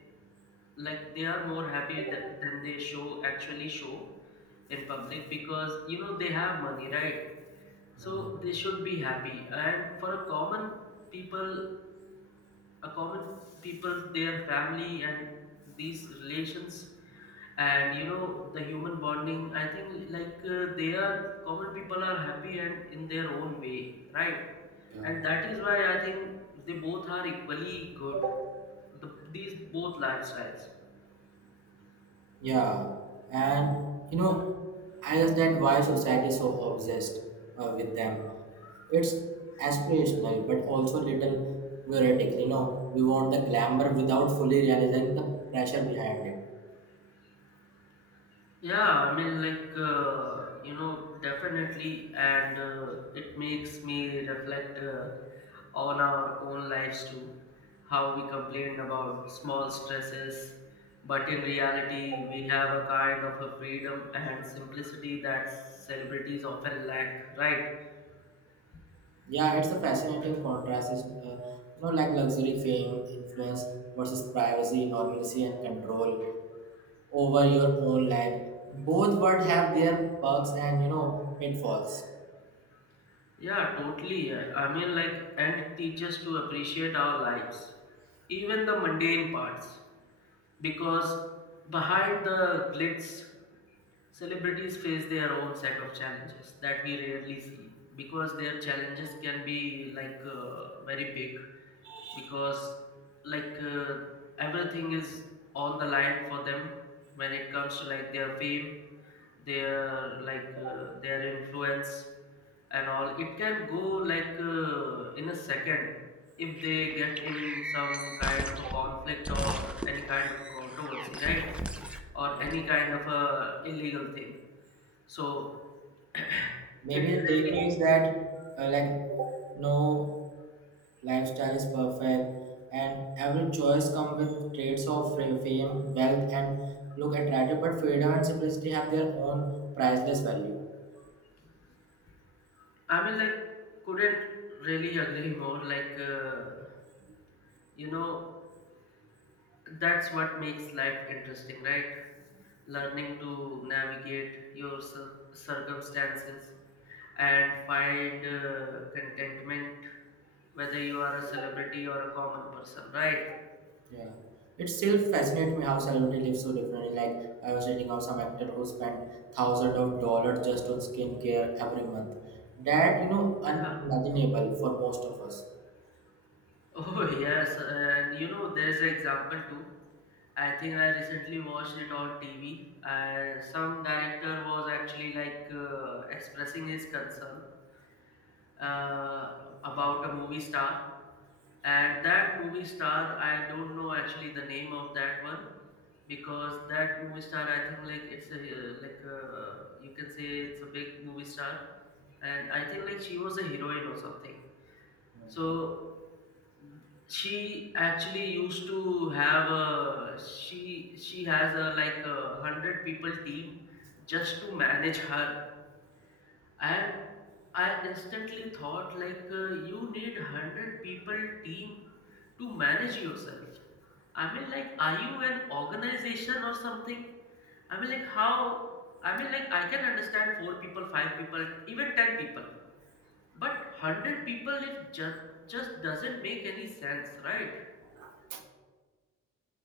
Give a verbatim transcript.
Like they are more happy th- than they show actually show in public, because you know they have money, right? So they should be happy. And for a common people, a common people, their family and these relations, and you know the human bonding, I think, like uh, they are common people are happy and in their own way, right? Yeah. And that is why I think they both are equally good, the, these both lifestyles. Yeah, and you know, I understand why society is so obsessed uh, with them. It's aspirational, but also little theoretical. You know, we want the glamour without fully realizing the pressure behind it. Yeah, I mean, like, uh, you know, definitely, and uh, it makes me reflect uh, on our own lives too. How we complain about small stresses, but in reality, we have a kind of a freedom and simplicity that celebrities often lack, right? Yeah, it's a fascinating contrast. Is uh, you know, like luxury, fame, influence versus privacy, normalcy, and control over your own life. Both words have their perks and you know pitfalls. Yeah, totally. I I mean, like, and it teaches to appreciate our lives, even the mundane parts, because behind the glitz, celebrities face their own set of challenges that we rarely see, because their challenges can be like uh, very big, because like uh, everything is on the line for them when it comes to like their fame, their like uh, their influence and all. It can go like uh, in a second if they get in some kind of a conflict or any kind of a controversy, right? Or any kind of a illegal thing. So it Maybe the takeaway really, is that uh, like no lifestyle is perfect, and every choice comes with traits of fra- fame, wealth, and look attractive. But freedom and simplicity have their own priceless value. I mean, like, couldn't really agree more. Like, uh, you know, that's what makes life interesting, right? Learning to navigate your cir- circumstances and find uh, contentment, whether you are a celebrity or a common person, right? Yeah, it still fascinates me how celebrity live so differently. Like I was reading of some actor who spent thousands of dollars just on skincare every month. That you know Yeah. unimaginable for most of us. Oh, yes. And you know, there's an example too. I think I recently watched it on T V. Uh, some director was actually like uh, expressing his concern uh, about a movie star, and that movie star, I don't know actually the name of that one, because that movie star, I think, like it's a uh, like uh, you can say it's a big movie star, and I think like she was a heroine or something. So she actually used to have a she she has a like a hundred people team just to manage her. And I instantly thought, like, uh, you need one hundred people team to manage yourself. I mean, like, are you an organization or something? I mean, like, how? I mean, like, I can understand four people, five people, even ten people, but one hundred people, if just just doesn't make any sense, right?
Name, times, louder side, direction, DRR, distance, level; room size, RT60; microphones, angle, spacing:
voice 1, 0.8-4.0 4.7-7.1 8.0-10.8 11.1-11.6 12.8-13.3 13.6-15.2 15.7-24.4 25.0-26.3 26.5-28.1 28.9-30.7 38.6-38.9 39.5-39.6 48.6-57.3 57.8-60.5 61.0-67.6 73.3-73.5 83.4-87.7 88.3-89.8 90.6-91.2 91.7-93.3 94.1-101.6 102.1-102.7 103.2-104.0 104.4-105.2 105.5-106.7 107.1-108.7 109.0-112.0 112.7-115.9 116.4-121.4 121.8-124.3 125.1-125.5 126.1-126.6 126.9-127.6 142.9-143.3 143.8-144.2 144.5-146.7 147.8-148.2 149.7-152.1 152.7-156.4 156.9-160.0 160.5-163.4 173.5-173.8 176.7-179.6 180.4-187.4 188.6-189.3 189.6-190.8 191.6-195.4 196.1-201.6 202.2-204.3 205.3-205.7 206.6-206.8 207.1-215.4 216.6-216.9 217.5-221.8 222.1-223.4 224.1-227.0 227.4-228.6 229.0-232.5 233.3-235.1 235.5-237.6, left 4 dB, 55° left, 0 dB, 2.0 m, -33 dB
voice 2, 32.4-32.9 33.3-33.8 34.1-34.5 35.0-37.1 37.6-38.2 38.9-39.2 39.6-41.4 41.8-46.4 69.3-71.4 71.8-73.6 73.9-76.3 77.1-78.4 78.7-82.0 101.8-102.3 122.3-122.4 126.8-128.2 128.6-130.1 131.0-132.3 132.7-136.6 137.0-139.5 139.8-140.6 163.9-164.1 164.6-169.0 169.3-172.1 172.6-175.4 205.2-205.3 238.0-238.4, right 4 dB, 85° right, 4 dB, 1.3 m, -28 dB
sound 1, 116.6-118.9 119.2-122.1 122.5-122.6, right 1 dB, 5° right, 0.6 m, -37 dB
13.5 x 7.2 x 2.2 m, 1.4 s
cardioid pair, 90°, 30 cm